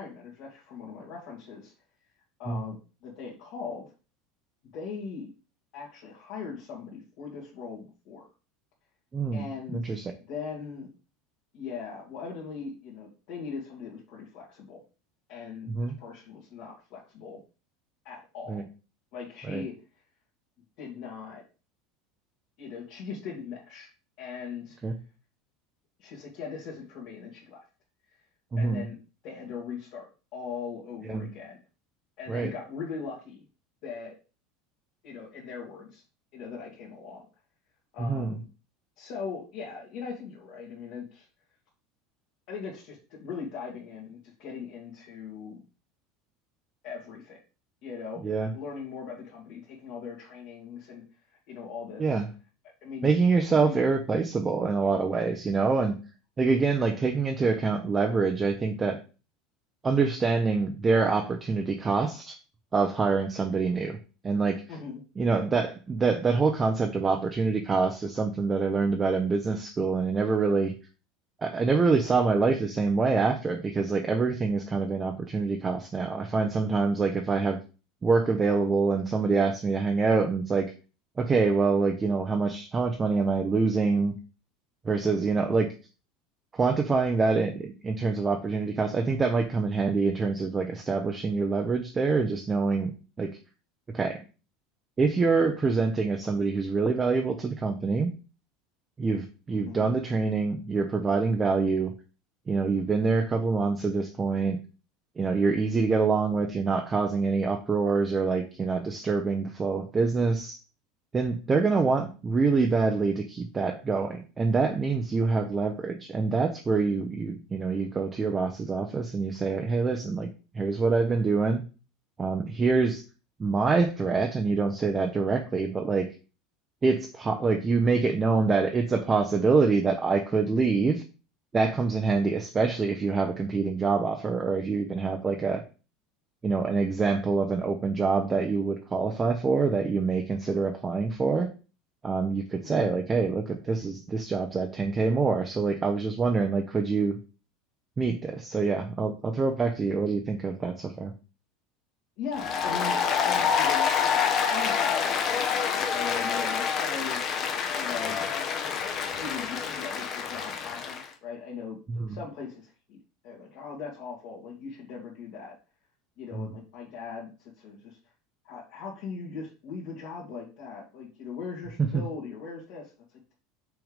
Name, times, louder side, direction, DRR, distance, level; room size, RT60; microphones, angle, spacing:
voice 1, 0.0-1.7 2.4-3.9 4.6-5.3 5.7-8.3 9.3-10.9 11.5-14.8 15.3-17.4 18.0-18.6 19.1-19.7 20.8-21.4 22.6-23.9 24.2-24.8 26.0-27.7 28.6-29.0 29.2-31.6 32.2-33.4 33.8-34.1 35.0-36.0 36.3-37.3 37.9-38.5 39.0-41.3 42.5-45.6 46.8-47.4 47.8-48.2 48.5-51.0 51.3-52.2 52.8-53.1 53.6-53.7 64.7-65.0 99.6-99.9 142.6-142.9 152.2-154.1 154.4-157.2 157.7-158.2 159.1-163.0 163.2-165.6 166.2-168.0 168.4-173.3, left 5 dB, 60° left, -5 dB, 2.1 m, -40 dB
voice 2, 9.1-9.4 9.7-10.0 15.7-16.0 18.5-18.6 19.5-19.6 24.8-25.0 28.5-28.9 31.0-31.2 32.3-32.5 38.0-38.4 48.2-48.5 52.0-52.2 53.0-55.9 56.4-59.0 59.8-62.4 62.7-64.0 64.2-64.6 65.2-70.7 71.4-77.6 78.0-80.7 81.2-84.1 84.8-85.7 86.5-92.9 93.2-93.3 93.9-94.2 95.0-98.1 99.0-101.9 102.5-104.6 105.2-110.6 111.1-120.3 120.5-121.6 122.2-123.0 123.4-126.1 126.8-131.0 131.5-135.6 136.4-141.5 142.0-147.2 148.0-151.1 161.9-162.2 171.8-172.0, right 4 dB, 20° right, 3 dB, 0.7 m, -26 dB
Applause, 152.3-161.1, left 7 dB, 35° left, 1.0 m, -27 dB
6.2 x 3.4 x 5.1 m, 0.33 s
supercardioid pair, 140°, 0 cm